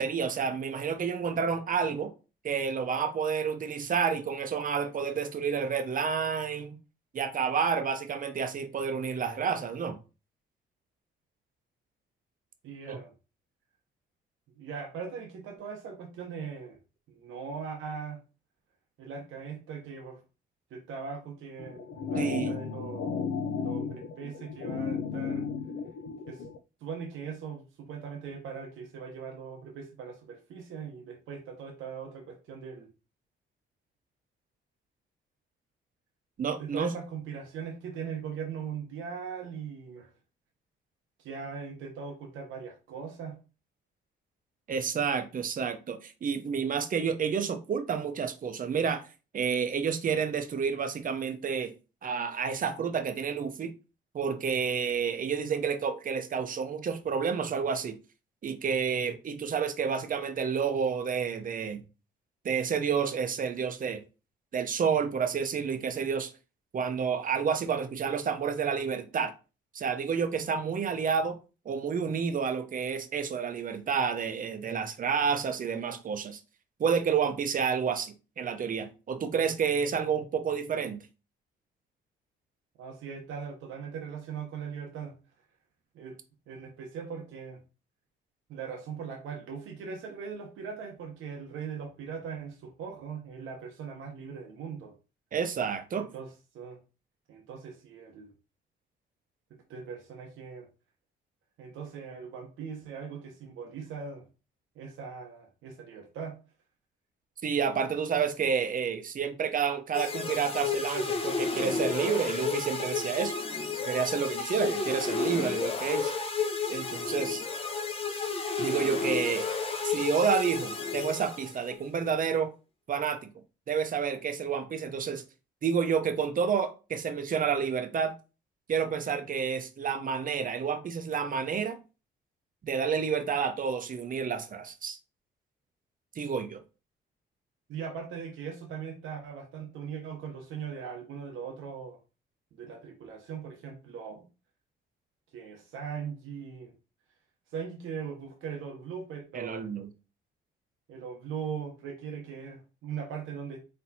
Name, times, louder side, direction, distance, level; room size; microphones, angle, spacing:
voice 1, 0.0-2.1 2.4-6.8 7.1-10.0 12.9-13.0 22.2-22.6 36.4-36.9 44.7-49.0 49.3-51.7 52.0-53.7 54.1-58.0 58.4-61.8 62.4-64.0 64.5-66.3 66.7-69.3 69.7-71.4 71.7-76.4 76.8-81.0 95.3-96.1 107.4-113.3 113.9-116.1 116.7-117.4 118.6-119.5 119.8-122.5 122.9-123.2 123.7-125.2 125.6-128.1 128.7-131.8 132.6-135.0 136.2-136.6 149.3-149.9, right 6 dB, 45° right, 0.7 m, -29 dB
voice 2, 12.6-13.1 14.6-16.8 17.2-18.2 19.0-20.2 20.7-23.2 23.5-25.5 26.3-26.5 26.8-32.9 36.6-40.1 41.2-43.4 82.8-85.1 85.9-86.2 86.5-87.6 88.5-94.9 95.9-96.8 97.3-98.3 99.7-100.7 101.6-104.2 104.7-106.4 137.7-142.0 142.6-144.2 145.3-146.7 147.5-149.6 150.9-153.6, right 6 dB, 80° right, 0.9 m, -40 dB
sound 1, 21.6-26.6, left 6 dB, 65° left, 0.6 m, -34 dB
sound 2, 109.9-121.8, left 4 dB, 30° left, 0.8 m, -32 dB
4.3 x 3.3 x 2.8 m
cardioid pair, 90°, 20 cm